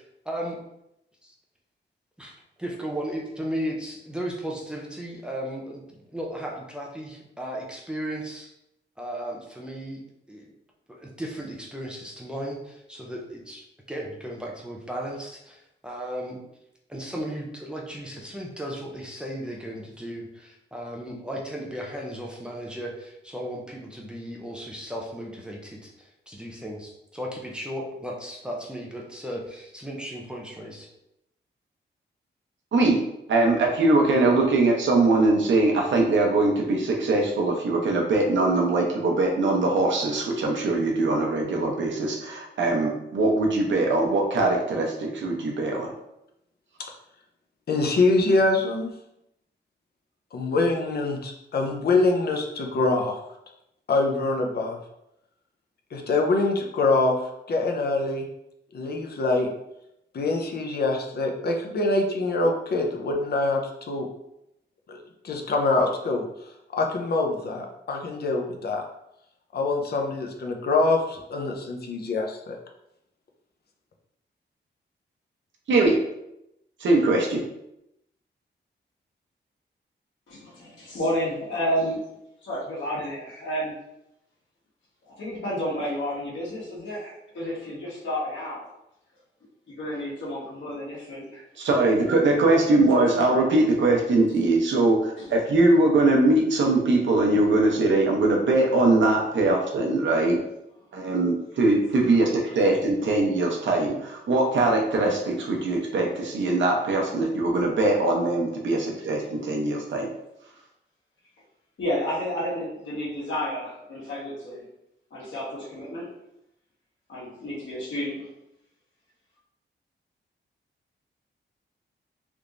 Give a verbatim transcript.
Um, difficult one. It, for me, it's there is positivity. Um, not a happy clappy uh, experience. Uh, for me, it, different experiences to mine, so that it's again going back to the word balanced. Um, and someone who, like Julie said, someone who does what they say they're going to do. Um, I tend to be a hands-off manager, so I want people to be also self-motivated to do things. So I keep it short. That's that's me. But uh, some interesting points raised. Me, um, if you were kind of looking at someone and saying, I think they are going to be successful, if you were kind of betting on them like you were betting on the horses, which I'm sure you do on a regular basis, um, what would you bet on? What characteristics would you bet on? Enthusiasm and willingness, and willingness to graft over and above. If they're willing to graft, get in early, leave late, be enthusiastic. They could be an eighteen year old kid that wouldn't know how to talk, just coming out of school. I can mould that, I can deal with that. I want somebody that's going to graft and that's enthusiastic. Jamie, same question. Morning. Um, sorry, it's a bit loud in it. Um, I think it depends on where you are in your business, doesn't it? Because if you're just starting out, you're going to need someone completely different. Sorry, the, the question was, I'll repeat the question to you. So if you were going to meet some people and you were going to say, right, I'm going to bet on that person, right, um, to, to be a success in ten years' time, what characteristics would you expect to see in that person if you were going to bet on them to be a success in ten years' time? Yeah, I think, I think they need desire, integrity, and selfless commitment, and need to be a student.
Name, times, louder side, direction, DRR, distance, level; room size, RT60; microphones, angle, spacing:
voice 1, 0.3-0.6 1.2-1.3 2.2-2.3 2.6-5.8 6.1-8.5 9.0-10.0 10.3-10.5 11.0-15.6 15.8-16.4 16.9-25.9 26.3-30.9, equal, 5° right, -2 dB, 0.5 m, -35 dB
voice 2, 33.3-45.9 75.7-76.0 76.8-77.4 91.6-100.4 100.9-110.1, right 2 dB, 80° right, 1 dB, 0.7 m, -22 dB
voice 3, 47.7-48.9 50.3-53.2 53.9-54.8 55.9-58.3 58.7-59.5 60.1-63.6 63.9-64.1 64.9-65.0 65.2-68.8 69.5-72.6, left 3 dB, 60° left, 2 dB, 0.6 m, -24 dB
voice 4, 80.3-82.0 82.4-83.8 85.1-88.6 89.7-91.5 92.9-93.0 95.2-95.3 111.8-114.7 115.1-116.1 117.1-118.3, equal, 85° left, -7 dB, 1.5 m, -31 dB
3.4 x 3.0 x 2.5 m, 0.83 s
wide cardioid pair, 150°, 19 cm